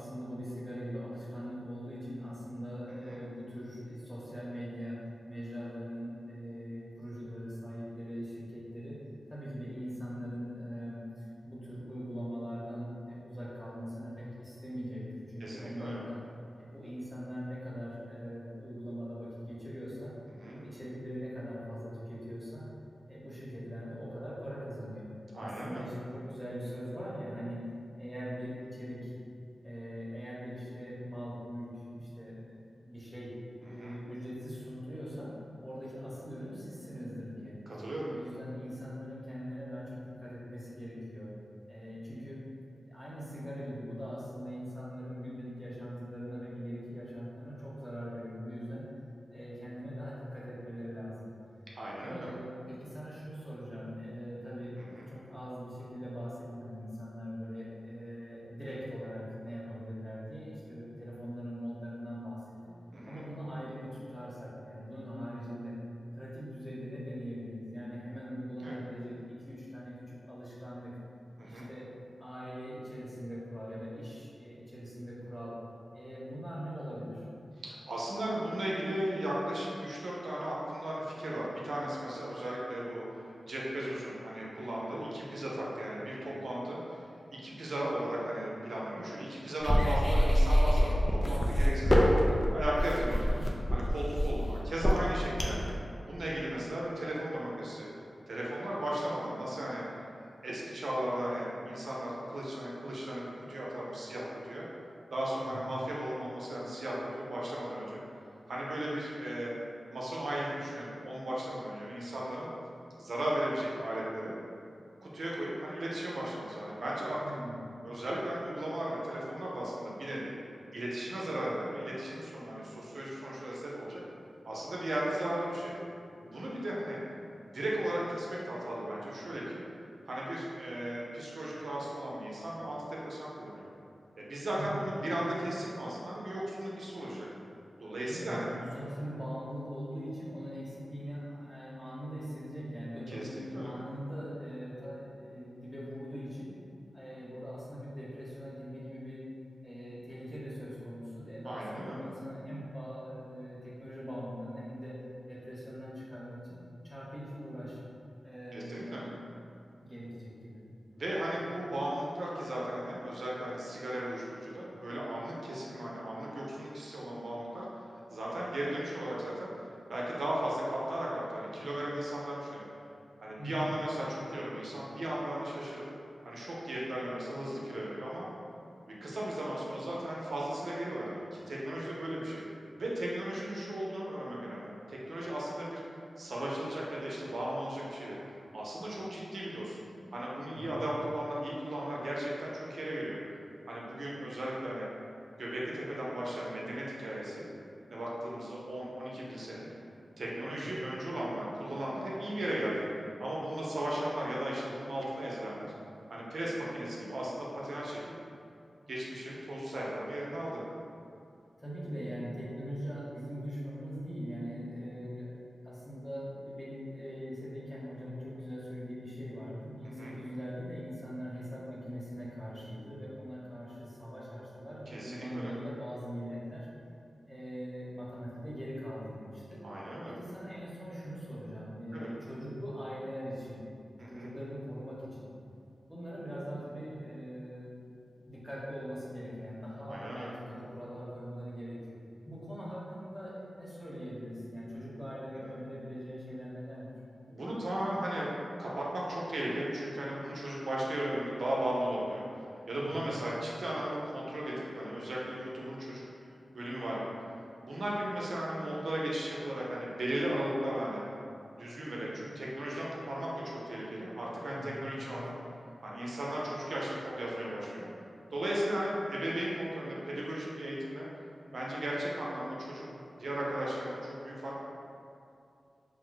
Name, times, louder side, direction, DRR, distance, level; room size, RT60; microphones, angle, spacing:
voice 1, 0.0-9.0 9.3-16.2 16.6-20.2 20.5-22.7 23.1-25.1 25.4-27.7 28.0-29.1 29.6-32.6 32.8-33.4 33.6-35.4 35.6-37.6 38.1-41.3 41.7-42.5 42.9-48.9 49.3-51.3 52.0-54.8 55.1-62.7 63.1-65.7 66.1-71.0 71.4-71.9 72.2-75.6 75.9-77.2 93.1-93.5 105.4-105.7 117.2-117.6 134.5-135.2 138.0-146.5 146.9-149.3 149.6-156.6 156.8-157.8 158.2-159.2 159.8-160.6 173.4-173.7 190.5-190.9 200.5-200.7 211.6-215.4 215.6-226.7 227.3-229.6 230.1-233.6 234.1-235.3 235.9-237.8 238.3-242.0 242.3-246.9 252.8-253.1 264.5-265.2, equal, ahead, -8 dB, 1.1 m, -42 dB
voice 2, 15.4-16.0 20.4-20.6 25.3-25.8 33.6-34.0 37.7-38.1 51.8-52.3 54.8-55.1 62.9-63.2 68.6-68.7 71.4-71.7 77.6-83.0 83.4-87.0 87.3-92.1 92.5-93.3 93.7-95.7 96.0-97.9 98.3-99.8 100.4-104.6 105.1-108.0 108.5-109.5 109.9-112.5 113.0-114.3 115.0-117.2 117.8-120.3 120.7-124.0 124.4-125.7 126.2-127.0 127.5-129.6 130.1-133.7 134.2-137.3 137.8-138.6 143.1-143.3 143.5-143.8 151.4-152.0 158.5-159.1 160.9-167.6 168.1-169.5 169.9-172.7 173.2-175.8 176.2-178.3 178.9-182.4 182.8-185.8 186.2-188.2 188.5-189.8 190.1-193.2 193.7-194.9 195.4-197.5 197.9-199.7 200.2-202.9 203.2-205.7 206.1-208.1 208.9-210.6 220.0-220.2 224.9-225.6 229.6-230.1 231.9-232.1 234.0-234.3 239.9-240.3 245.4-245.5 247.3-248.3 248.6-252.2 252.7-256.0 256.5-257.2 257.6-261.0 261.6-265.3 265.8-267.9 268.3-271.1 271.5-274.0 274.2-274.6, right 1 dB, 75° right, -5 dB, 0.6 m, -36 dB
sound 1, 89.6-95.7, equal, 35° left, 0.4 m, -26 dB
2.6 x 2.1 x 3.8 m, 2.5 s
cardioid pair, 45°, 0 cm